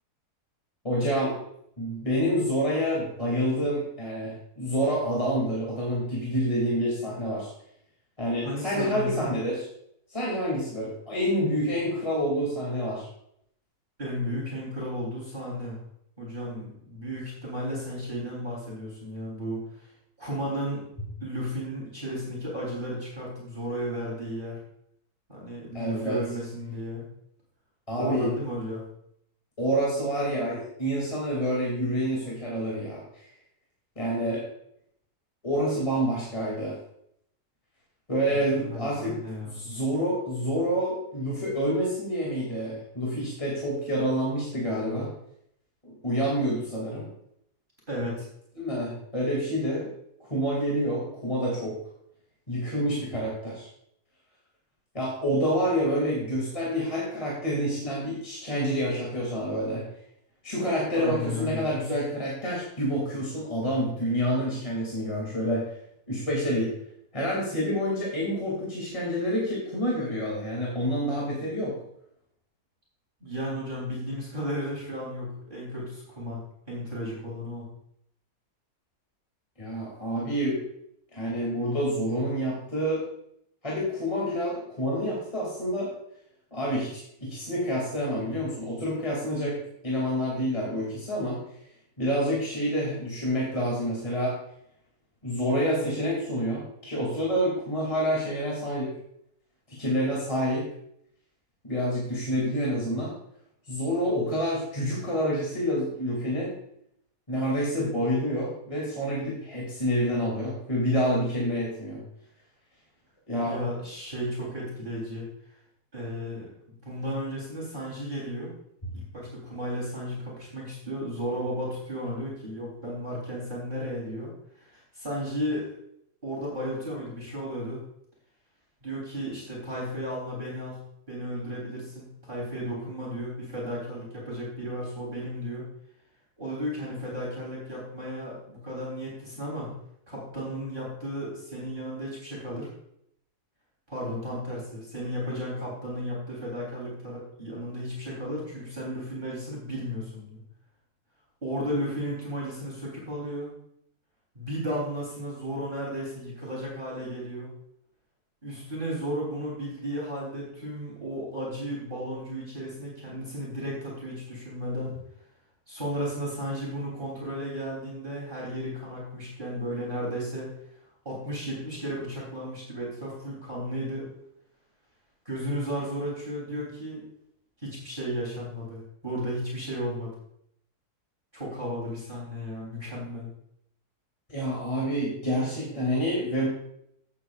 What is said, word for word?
Hocam benim Zora'ya bayıldığım yani Zora adamdır, adamın dibidir dediğim bir sahne var. Yani Hangi sence hangi sahne? sahnedir? Sence hangisidir? En büyük, en kral olduğu sahne var. En büyük en kral olduğu sahne. Hocam büyük ihtimalle sen şeyden bahsediyorsun ya. Bu Kuma'nın Luffy'nin içerisindeki acıları çıkartıp Zoro'ya verdiği yer. Hani Luffy Evet. ölmesin diye. Oradan Abi değil mi hocam? orası var ya insanı böyle yüreğini söker alır ya. Yani orası bambaşkaydı. Böyle Mükemmel bir artık sahne ya. Zoro, Zoro Luffy ölmesin diye miydi? Luffy işte çok yaralanmıştı galiba. Uyanmıyordu sanırım. Evet. Değil mi? Öyle bir şey de Kuma geliyor. Kuma da çok yıkılmış bir karakter. Ya o da var ya böyle gösterdiği her karakterin içinden bir işkence yaşatıyor sana böyle. Şu karaktere Aynen bakıyorsun ne öyle. kadar güzel bir karakter. Bir bakıyorsun adam dünyanın işkencesini görmüş öyle üç beş de değil. Herhalde seri boyunca en korkunç işkenceleri ki Kuma görüyor yani ondan daha beteri yok. Yani hocam bildiğimiz kadarıyla şu an yok. En kötüsü Kuma. En trajik olan o. Ya abi yani burada Zoro'nun yaptığı hadi Kuma biraz Kuma'nın yaptığı da aslında abi hiç ikisini kıyaslayamam biliyor musun? Oturup kıyaslanacak elemanlar değiller bu ikisi ama birazcık şeyi de düşünmek lazım. Mesela Zoro'ya seçenek sunuyor ki o sırada Kuma hala şeylere sahip, fikirlerine sahip. Birazcık düşünebiliyor en azından. Zoro o kadar cücük kadar acısıyla Luffy'ni neredeyse bayılıyor ve sonra gidip hepsini elinden alıyor ve bir daha da bir kelime etmiyor. Ya Ya şey çok etkileyici. Ee, bundan öncesinde Sanji geliyor. İlk başta Kuma ile Sanji kapışmak istiyor. Zoro baba tutuyor onu, diyor ki yok ben varken sen nereye diyor. Sanji orada bayıltıyor muydu? Bir şey oluyordu. Diyor ki işte tayfayı alma, beni al. Beni öldürebilirsin. Tayfaya dokunma diyor. Bir fedakarlık yapacak biri varsa o benim diyor. O da diyor ki hani fedakarlık yapmaya bu kadar niyetlisin ama kaptanın yaptığı senin yanında hiçbir şey kalır. Pardon, tam tersi. Senin yapacağın kaptanın yaptığı fedakarlıkla yanında hiçbir şey kalır. Çünkü sen Luffy'nin acısını bilmiyorsun diyor. Orada Luffy'nin tüm acısını söküp alıyor. Bir damlasını Zoro neredeyse yıkılacak hale geliyor. Üstüne Zoro bunu bildiği halde tüm o acı baloncuğu içerisine kendisini direkt atıyor hiç düşünmeden. Sonrasında Sanji bunu kontrole geldiğinde her yeri kan akmışken böyle neredeyse altmış yetmiş kere bıçaklanmış gibi etraf full kanlıydı. Gözünü zar zor açıyor, diyor ki hiçbir şey yaşanmadı. Burada hiçbir şey olmadı. Çok havalı bir sahne ya, mükemmel. ya abi gerçekten hani ve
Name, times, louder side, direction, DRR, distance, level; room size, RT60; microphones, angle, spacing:
voice 1, 0.8-1.3 1.8-7.5 8.2-9.6 10.1-13.1 25.7-26.2 27.9-28.3 29.6-33.3 34.0-34.4 35.4-36.7 38.1-39.1 39.5-45.1 45.8-47.1 48.6-49.9 50.2-51.7 52.5-53.7 54.9-59.8 60.4-65.8 66.1-66.7 67.1-71.8 79.6-80.6 81.1-83.0 83.6-85.9 86.5-89.6 89.8-91.4 92.0-94.4 95.2-98.9 99.7-100.7 101.6-103.2 103.7-106.5 107.3-112.0 113.3-113.6 184.3-186.5, equal, 20° left, -5 dB, 2.7 m, -28 dB
voice 2, 8.4-9.2 14.0-15.8 16.2-19.9 20.2-20.8 21.2-24.6 25.3-27.1 27.9-28.8 38.3-39.6 47.9-48.3 60.9-61.6 73.2-76.4 76.7-77.7 113.4-115.3 115.9-116.5 116.8-118.5 118.9-125.7 126.2-127.8 128.8-130.8 131.1-135.7 136.4-139.7 140.1-142.7 143.9-150.4 151.4-153.5 154.4-157.5 158.4-164.9 165.7-170.5 171.1-174.1 175.3-177.0 177.6-180.1 181.3-183.3, equal, 30° right, -5 dB, 3.6 m, -34 dB
16.5 x 8.7 x 2.5 m, 0.73 s
omnidirectional pair, 1.7 m